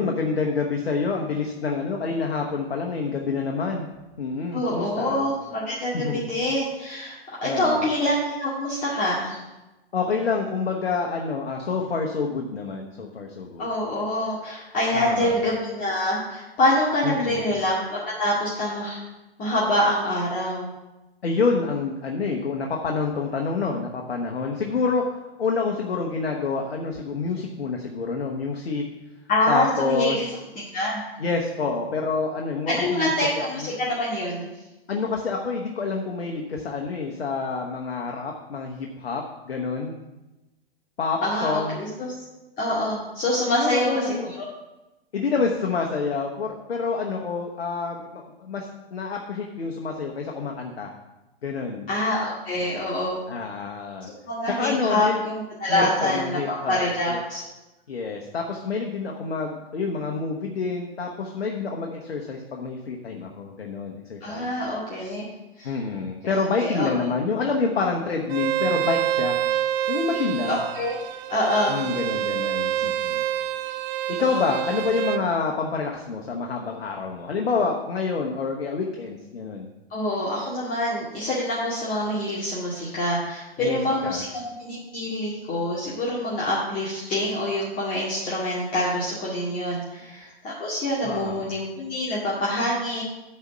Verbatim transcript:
Magandang gabi sa'yo. Ang bilis ng ano, kanina hapon pa lang, ngayong gabi na naman. Mm, kamusta? Oo, magandang gabi din. Ito Oo. okey lang, ikaw kumusta ka? Okey lang, kumbaga ano, ah, so far so good naman. So far so good. Oo, ayan dahil Oo. gabi na, paano ka Mm. nagre-relax pagkatapos ng maha mahabaang araw? Ayun ang ano, eh, kung napapanahon 'tong tanong 'no, napapanahon. Siguro, una ko sigurong ginagawa ano, siguro music muna siguro 'no, music Ah, so mahilig ka sa tapos musika? yes po, pero ano, eh, more on Anong music kasi klase ng ako. musika naman yun? Ano kasi ako, eh, di ko alam kung mahilig ka sa ano, eh, sa mga rap, mga hip-hop, gano'n, pop Ah, okey song. sus oo. So, sumasayaw ka Siguro siguro? hindi naman sumasayaw por pero ano ko, ah, ma mas na-a-appreciate ko yung sumasayaw kaysa kumakanta, gano'n. Ah, okey, oo. Oo. So, mga Tsaka ano hip-hop mahilig yung yes po, kadalasan mga na hip-hop, pampa-relax? yes. Yes, tapos mahilig din ako mag ayun mga movie din, tapos mahilig din ako mag-exercise 'pag may free time ako, gano'n, exercise. Ah, okey. Mm, pero Okey, biking lang oo. naman, yung alam mo yung parang treadmill, pero bike siya, yung machine lang. Okey, oo. Hmm, gano'n, gano'n, mm. Ikaw ba, ano ba yung mga pampa-relax mo sa mahabang araw mo? Halimbawa, ngayon or kaya weekends, gano'n. Oo, ako naman, isa din ako sa mga mahilig sa musika. Pero yung mga Musika. musikang pinipili ko, siguro mga uplifting o yung mga instrumental, gusto ko din yun. Tapos yun, Oo. nagmumuni-muni, nagpapahangin.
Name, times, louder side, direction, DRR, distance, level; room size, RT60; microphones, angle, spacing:
voice 1, 0.0-3.9 4.2-5.2 5.9-6.2 7.4-7.9 9.9-13.7 14.9-15.4 17.0-17.4 21.2-25.0 25.4-28.8 29.5-30.2 31.2-33.7 34.9-40.0 41.0-41.8 43.5-44.3 45.1-50.9 51.4-51.9 53.3-54.1 54.5-55.2 55.7-57.2 57.9-64.5 65.6-69.4 69.9-70.6 71.7-73.2 74.1-79.7 83.6-84.2 91.0-91.5, left 4 dB, 80° left, 1 dB, 1.2 m, -27 dB
voice 2, 4.5-7.2 7.4-9.4 13.6-19.0 19.4-20.7 29.3-30.3 30.7-31.0 32.7-34.5 41.2-42.1 42.6-44.1 51.9-53.2 54.1-57.4 64.2-65.3 65.6-65.8 66.6-66.9 70.5-71.0 71.3-71.8 74.2-74.5 79.9-93.0, left 1 dB, 25° left, -6 dB, 2.1 m, -26 dB
Bowed string instrument, 68.3-75.2, right 11 dB, 45° right, 0.5 m, -27 dB
9.6 x 4.4 x 7.3 m, 1.0 s
hypercardioid pair, 115°, 31 cm